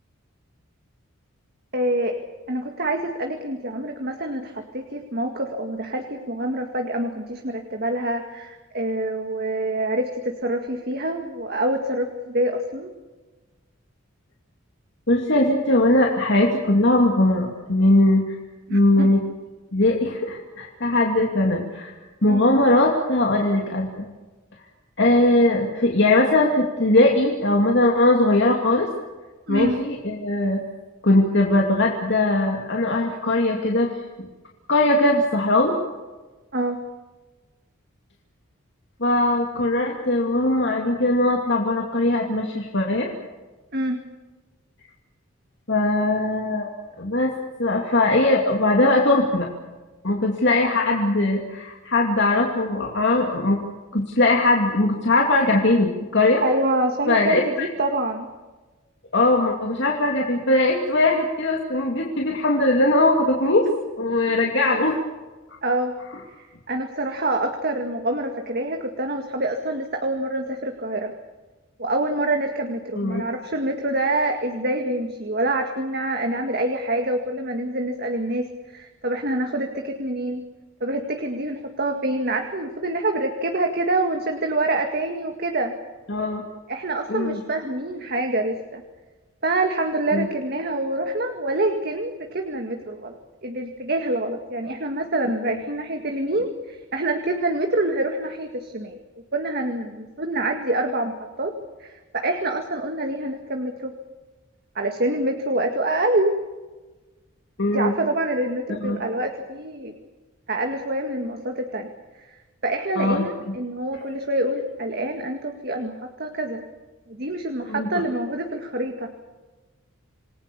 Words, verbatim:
إيه، انا كنت عايزه اسالك، انت عمرك مثلا اتحطيتي في موقف او دخلتي في مغامره فجاه ما كنتيش مرتبه لها؟ إيه، وعرفتي تتصرفي فيها و- او اتصرفتي ازاي اصلا؟ بصي يا ستي، وانا حياتي كلها مغامرات من من ابتدائي لحد ثانوي. مغامرات هقول لك انا. آه في يعني مثلا في ابتدائي او مثلا وانا صغيره خالص. ماشي. امم. آه كنت بتغدى انا واهلي في قريه كده في قريه كده في الصحراوي. اه. فقررت وهم قاعدين كده ان انا اطلع بره القريه اتمشى شويه. امم. ف بس فايه وبعدها بقى تهت بقى. ما كنتش لاقي حد حد اعرفه ع- ما كنتش لاقي حد، ما كنتش عارفه ارجع تاني القريه. ايوه، عشان التوهة فلقيت دي طبعا. اه ما كنتش عارفه ارجع تاني، فلقيت واحد كده بس نجيت فيه الحمد لله ان هو ما خطفنيش ورجعني. اه. انا بصراحه اكتر مغامره فاكراها كنت انا واصحابي اصلا لسه اول مره نسافر القاهره، واول مره نركب مترو، ما مم. نعرفش المترو ده ازاي بيمشي ولا عارفين نع- نعمل اي حاجه، وكل ما ننزل نسال الناس طب احنا هناخد التيكت منين؟ طب التيكت دي بنحطها فين؟ عارفه المفروض ان احنا بنركبها كده ونشد الورقه تاني وكده. اه. احنا اصلا مش مم. فاهمين حاجه لسه. فالحمد لله مم. ركبناها ورحنا، ولكن ركبنا المترو الغلط، الاتجاه الغلط. يعني احنا مثلا رايحين ناحية اليمين، احنا ركبنا المترو اللي هيروح ناحية الشمال، وكنا هن- المفروض نعدي أربع محطات. فاحنا أصلا قلنا ليه هنركب مترو؟ علشان المترو وقته أقل. انتي مم. عارفة طبعا ان المترو بيبقى الوقت فيه أقل شوية من المواصلات التانية. فاحنا اه. لقينا ان هو كل شوية يقول الآن أنتم في المحطة كذا، ودي مش المحطة اللي موجودة في الخريطة.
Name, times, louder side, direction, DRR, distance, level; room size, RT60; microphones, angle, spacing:
voice 1, 1.7-2.2 2.5-12.9 18.7-19.1 22.3-22.5 29.5-29.8 36.5-36.8 43.7-44.0 56.4-58.3 64.7-64.8 65.6-65.9 66.7-71.1 71.8-80.4 80.8-85.7 86.7-88.8 89.4-99.0 99.3-101.5 101.8-103.9 104.8-106.3 107.7-110.0 110.5-111.9 112.2-112.4 112.6-116.6 117.1-119.1, right 1 dB, 50° right, 4 dB, 2.0 m, -26 dB
voice 2, 15.1-18.4 18.7-19.2 19.7-21.9 22.2-24.1 25.0-28.9 29.5-30.6 31.0-34.0 34.7-35.7 39.0-43.1 45.7-46.7 47.0-47.3 47.6-49.5 50.0-53.6 53.9-56.4 57.1-57.7 59.1-63.6 64.0-65.0 73.0-73.2 86.1-86.4 87.1-87.4 90.1-90.3 95.5-95.6 107.6-107.9 108.8-109.0 113.0-113.2 117.7-117.9, left 2 dB, 55° left, 0 dB, 2.7 m, -20 dB
28.0 x 20.5 x 7.0 m, 1.2 s
head